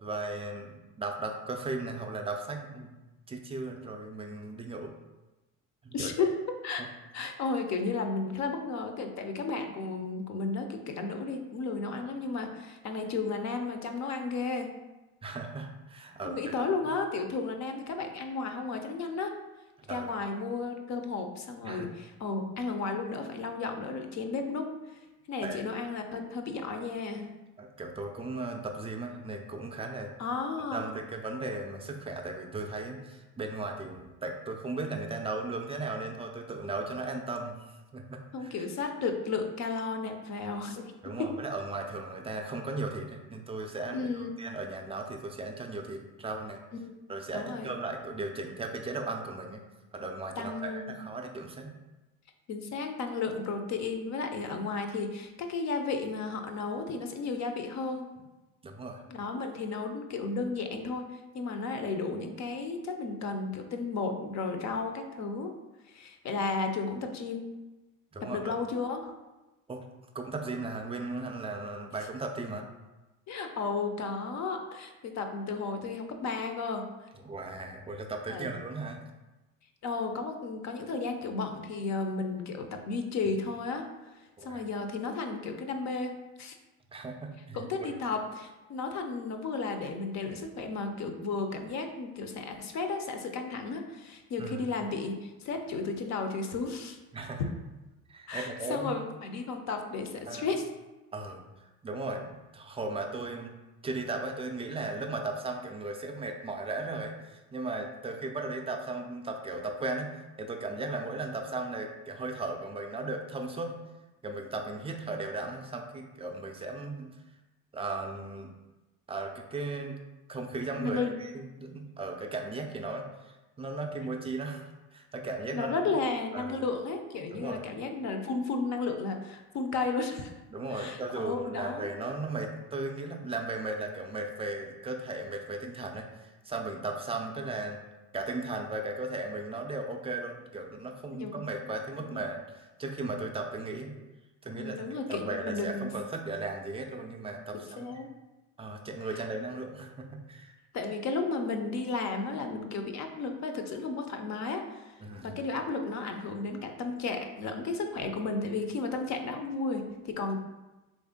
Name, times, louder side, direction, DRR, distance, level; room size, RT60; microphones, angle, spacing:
voice 1, 0.0-3.0 3.3-4.9 5.8-6.3 6.8-6.9 15.2-16.7 19.8-20.1 21.6-21.9 25.4-25.6 27.6-30.1 30.7-38.7 41.0-46.6 47.1-49.6 49.9-51.7 58.6-59.0 68.1-68.4 69.7-69.8 70.1-72.7 77.2-79.0 84.4-84.6 86.9-87.9 94.4-94.7 97.1-97.4 98.1-99.1 100.3-100.5 101.1-103.5 103.8-113.8 114.2-117.1 117.7-118.5 119.1-120.0 120.3-125.8 126.3-126.5 127.3-127.6 130.5-137.8 138.1-143.9 144.4-144.8 145.1-148.0 148.6-150.5 155.0-155.4, right 2 dB, 15° right, 3 dB, 0.4 m, -37 dB
voice 2, 5.9-6.3 6.6-6.8 7.1-14.7 16.2-19.3 19.9-24.7 25.3-27.3 30.2-31.0 38.3-40.9 43.9-44.4 46.8-46.9 47.3-47.7 50.0-50.1 50.4-51.1 52.5-58.1 59.1-65.5 65.9-67.5 68.3-69.1 73.3-76.8 78.3-78.5 79.8-83.8 84.4-86.1 86.4-86.6 87.5-97.0 98.3-100.6 120.8-121.2 125.5-130.3 130.7-132.0 141.1-141.3 142.0-142.2 144.5-145.9 147.5-148.1 149.1-149.2 150.7-154.9 155.2-160.4, left 4 dB, 45° left, 5 dB, 0.6 m, -33 dB
3.2 x 2.6 x 3.7 m, 1.1 s
hypercardioid pair, 75°, 41 cm